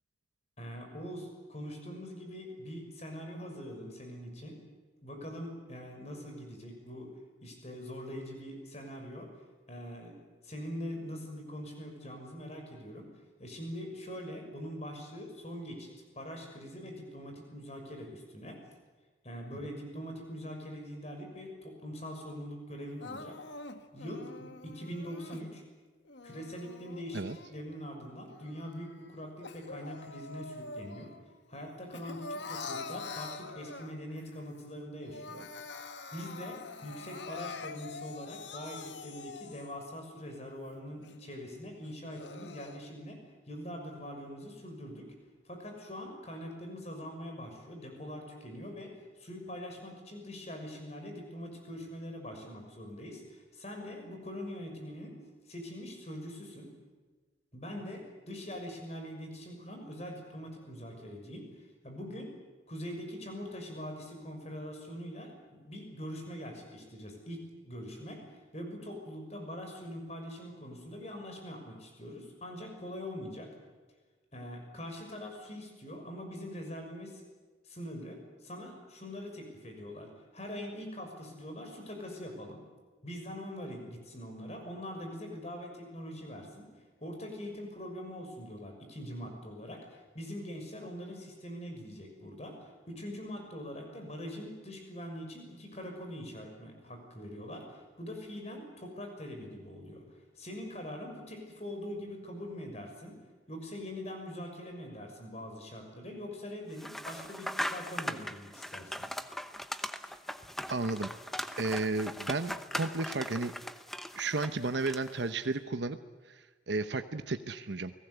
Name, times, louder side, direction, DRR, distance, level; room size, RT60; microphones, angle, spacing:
voice 1, 0.6-4.6 5.0-7.1 7.4-9.3 9.7-13.1 13.4-18.6 19.2-23.4 23.9-25.6 26.2-27.2 27.5-31.1 31.5-35.4 36.1-43.2 43.5-45.1 45.4-48.9 49.2-55.2 55.5-56.7 57.5-62.3 62.7-73.5 74.3-77.2 77.6-82.6 83.0-86.7 87.0-100.0 100.4-103.2 103.5-109.0, equal, 35° left, 3 dB, 6.2 m, -43 dB
Crying sobbing, 23.0-25.4 26.1-27.8 28.3-31.2 31.5-34.2 34.6-34.7 35.0-39.8 40.4-40.5 41.0-41.1 41.9-42.8, left 4 dB, 70° left, 1.7 m, -45 dB
sound 1, 106.8-115.2, equal, ahead, 0.9 m, -39 dB
voice 2, 110.7-111.1 111.6-113.5 114.1-116.0 116.3-117.9, right 3 dB, 65° right, 9 dB, 0.9 m, -33 dB
30.0 x 19.0 x 8.2 m, 1.4 s
head